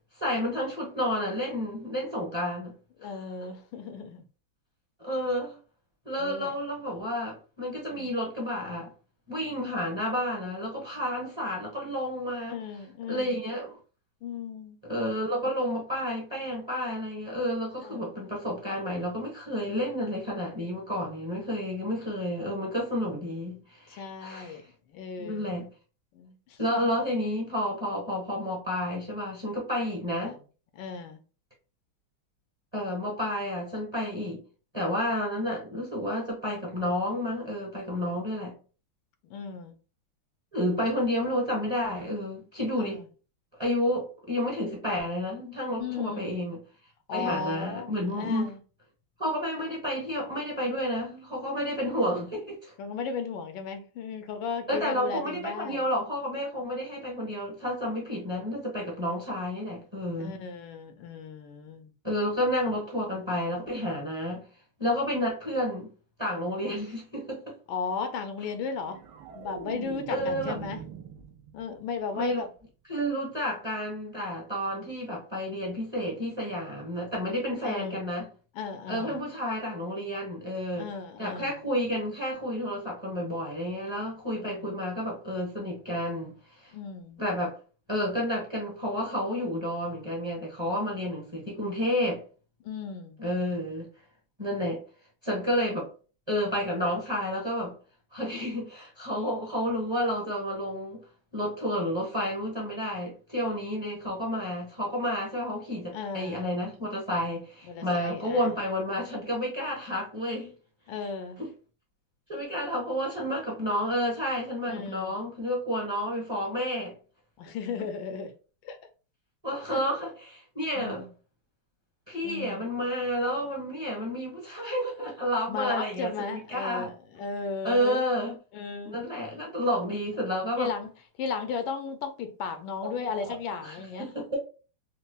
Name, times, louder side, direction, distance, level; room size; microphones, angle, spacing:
voice 1, 0.2-2.7 5.0-5.6 6.0-8.9 9.3-12.6 13.1-13.8 14.8-24.6 25.2-25.7 26.6-30.4 32.7-34.4 34.7-38.5 40.5-43.0 43.6-46.6 47.1-48.5 49.2-52.7 54.7-60.4 62.0-64.4 64.8-65.9 66.2-67.5 70.1-70.6 72.1-72.4 72.9-78.3 78.9-80.9 81.2-86.7 87.2-87.6 87.9-92.2 93.2-93.9 94.4-94.8 95.2-95.9 96.3-97.7 98.1-101.0 101.3-110.5 111.4-111.5 112.3-116.9 119.4-121.0 122.1-126.9 127.6-128.4 128.8-130.7 133.3-133.4 133.6-134.4, equal, 15° right, 1.0 m, -30 dB
voice 2, 3.0-4.2 6.2-6.5 7.9-8.1 12.5-13.4 14.2-14.8 17.8-18.1 24.0-24.7 24.9-25.7 26.1-26.9 30.0-30.3 30.8-31.2 39.3-39.8 42.8-43.1 45.8-46.3 47.1-48.6 52.8-55.8 60.2-61.9 67.7-69.0 69.3-70.8 71.5-72.5 74.7-74.9 77.6-78.0 78.6-79.2 80.8-81.6 84.4-84.7 86.7-87.2 92.6-93.2 105.9-106.5 107.6-108.5 110.9-111.4 114.7-115.1 117.4-118.3 118.6-118.8 119.7-119.8 120.7-121.0 122.2-122.6 125.5-128.0 128.5-129.0 130.6-130.9 131.2-134.1, left 5 dB, 80° left, 1.3 m, -36 dB
sound 1, 68.7-71.9 72.2-72.6, right 7 dB, 70° right, 1.0 m, -42 dB
5.3 x 2.2 x 2.3 m
omnidirectional pair, 2.1 m